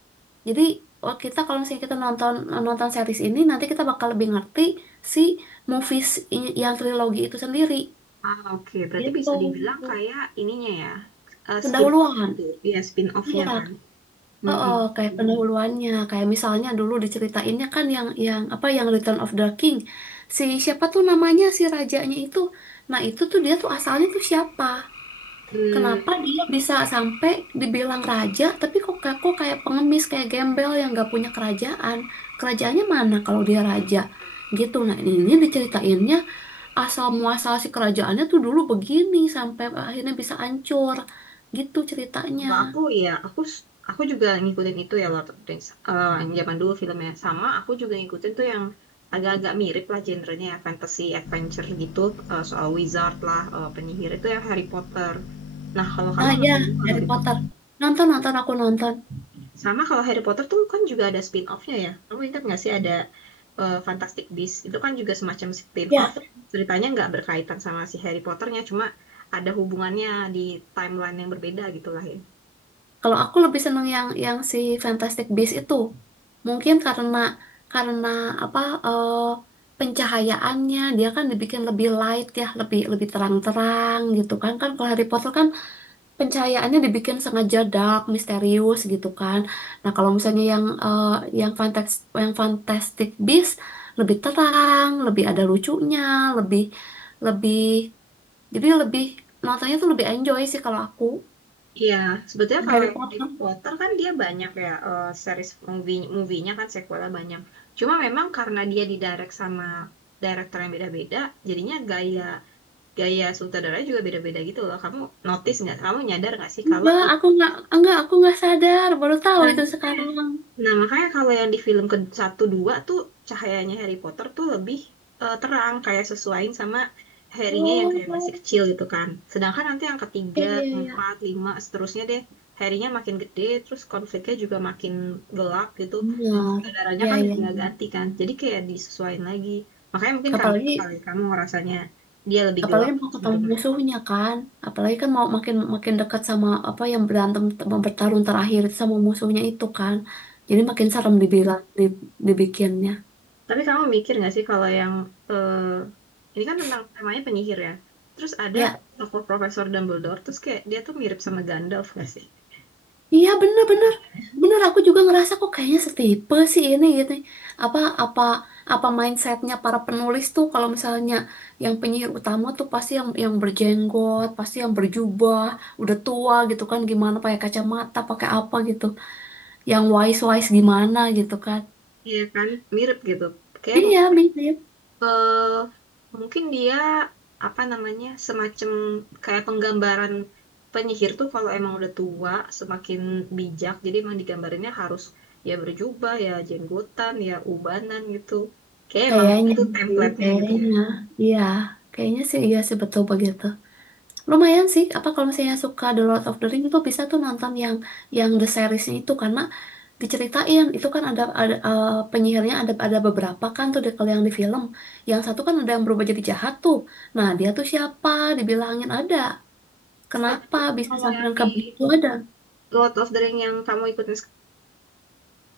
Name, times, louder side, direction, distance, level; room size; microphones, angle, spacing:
voice 1, 0.5-0.8 1.0-7.9 9.0-10.0 11.6-12.3 13.3-13.6 14.5-24.9 25.7-42.7 56.2-57.4 57.8-59.0 65.9-66.1 73.0-75.9 76.4-77.4 77.7-79.4 79.8-85.9 86.2-97.9 98.5-99.2 99.4-101.2 102.6-103.3 116.6-120.4 127.5-128.4 130.4-131.0 136.0-136.6 137.0-137.7 140.4-140.8 142.7-153.0 156.6-156.7 158.5-158.8 163.1-164.0 164.4-181.7 183.7-184.6 199.1-203.6 204.3-219.4 220.1-222.2, right 1 dB, 10° right, 0.4 m, -21 dB
voice 2, 8.2-11.1 11.4-12.1 12.4-13.8 14.4-15.5 25.5-26.1 42.4-48.7 49.1-55.2 55.7-57.2 59.1-66.1 66.5-72.2 101.8-109.9 110.2-112.4 113.0-117.1 119.4-120.1 120.6-124.9 125.2-126.9 127.3-132.2 132.6-136.1 136.3-139.6 139.9-141.9 142.3-142.9 143.2-143.6 151.0-151.1 153.5-155.9 156.3-157.8 158.2-158.7 159.0-162.3 162.5-162.6 164.1-164.4 182.1-183.3 183.6-184.2 185.0-185.7 186.1-187.1 187.4-190.3 190.7-195.1 195.4-198.5 198.9-200.7 220.9-221.7 222.7-224.2, right 6 dB, 90° right, 0.4 m, -25 dB
sound 1, 23.4-37.4, left 2 dB, 20° left, 0.9 m, -40 dB
everything should be recorded. hypnoise, 51.3-57.5, left 6 dB, 80° left, 0.3 m, -30 dB
4.3 x 2.2 x 2.5 m
head